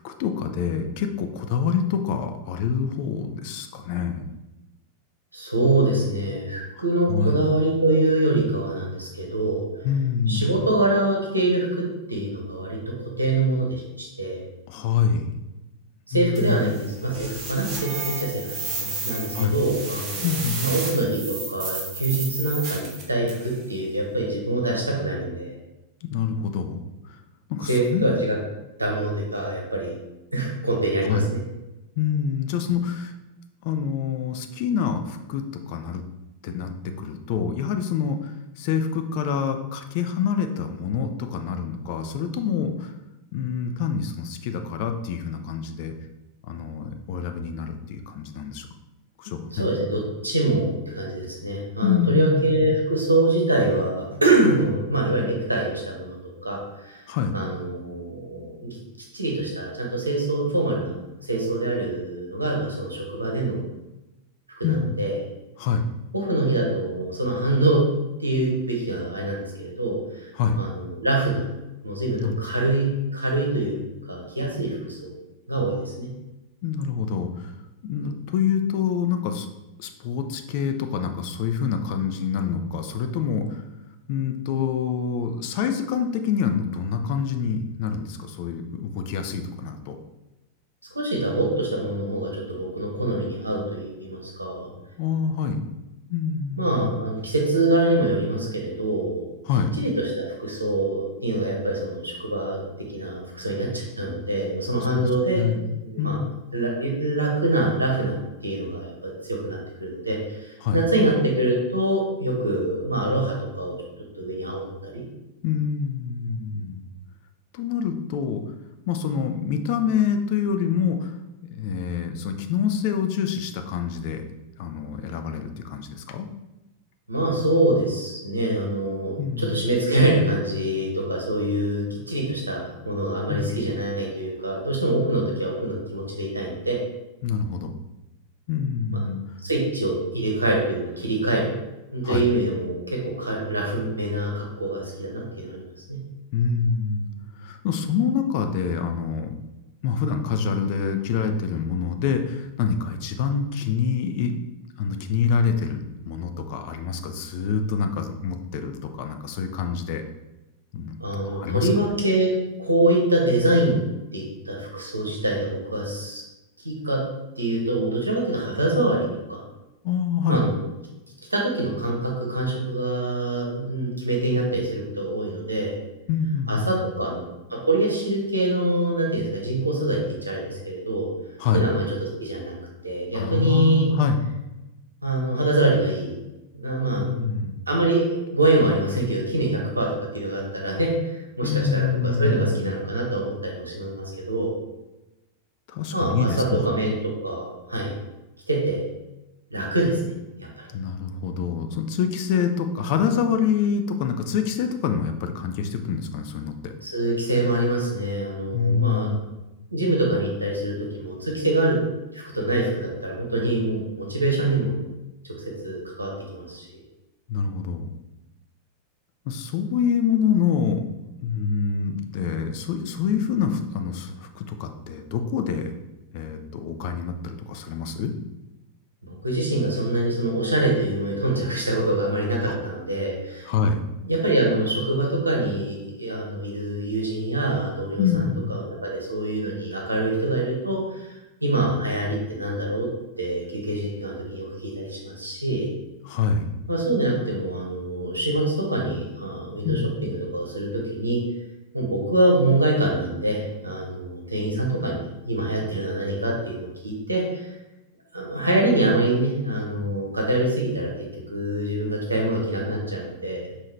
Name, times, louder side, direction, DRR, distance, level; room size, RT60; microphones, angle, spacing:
voice 1, 0.0-4.3 7.1-7.4 9.8-10.7 14.7-15.3 16.1-16.8 19.3-19.6 20.2-20.6 26.0-26.8 27.5-28.1 31.1-31.2 32.0-33.1 33.6-36.0 36.4-42.9 43.3-45.9 46.5-48.7 49.2-49.7 51.8-52.6 57.1-57.3 64.6-65.0 65.6-65.9 70.3-70.6 72.2-72.3 76.6-77.5 77.8-79.5 79.8-83.6 84.1-90.0 95.0-95.7 96.1-96.9 99.5-99.7 104.7-105.0 105.4-106.4 110.6-110.8 115.4-116.8 117.5-118.4 118.9-121.1 121.5-124.2 124.6-126.3 129.2-129.6 133.3-133.7 137.2-137.8 138.5-139.2 142.0-142.3 146.3-147.1 147.4-149.4 149.8-154.4 154.8-160.0 160.7-161.0 161.2-161.7 169.8-170.4 176.1-176.8 181.4-181.6 183.1-184.2 186.9-187.6 191.4-192.8 195.7-196.6 200.7-206.7 208.5-209.2 217.3-217.9 219.3-220.8 221.2-225.7 226.1-228.1 232.5-232.6 233.5-233.8 238.0-238.5 246.0-246.5 249.6-249.9, left 7 dB, 50° left, 6 dB, 0.5 m, -26 dB
voice 2, 5.3-9.9 10.3-14.4 16.1-25.5 27.6-28.4 28.8-29.9 30.3-31.4 49.5-56.2 56.4-57.0 57.3-58.8 59.1-63.6 64.6-65.1 66.1-67.9 68.2-70.3 70.6-71.4 71.8-73.8 74.1-75.1 75.5-76.1 90.9-94.7 96.6-99.2 99.6-106.2 106.5-108.2 108.4-113.7 114.2-115.0 127.1-136.8 138.9-139.0 139.4-141.6 141.9-146.0 161.0-163.8 164.1-166.2 166.6-167.1 167.4-169.4 170.3-170.6 171.3-175.8 176.5-181.1 181.5-182.5 182.8-184.0 185.0-186.2 186.5-187.2 187.7-194.6 195.9-198.0 198.5-198.8 199.5-200.0 206.8-209.1 209.7-211.8 212.1-214.8 215.2-215.3 215.6-216.8 229.0-233.5 234.0-241.1 241.4-242.9 243.2-245.7 246.7-251.2 251.7-257.4 258.1-260.9 261.3-263.5, right 1 dB, 80° right, 0 dB, 0.9 m, -25 dB
sound 1, 16.3-23.5, right 3 dB, 35° right, 1.0 m, -32 dB
5.4 x 2.6 x 3.4 m, 0.99 s
figure-of-eight pair, 90°, 0 cm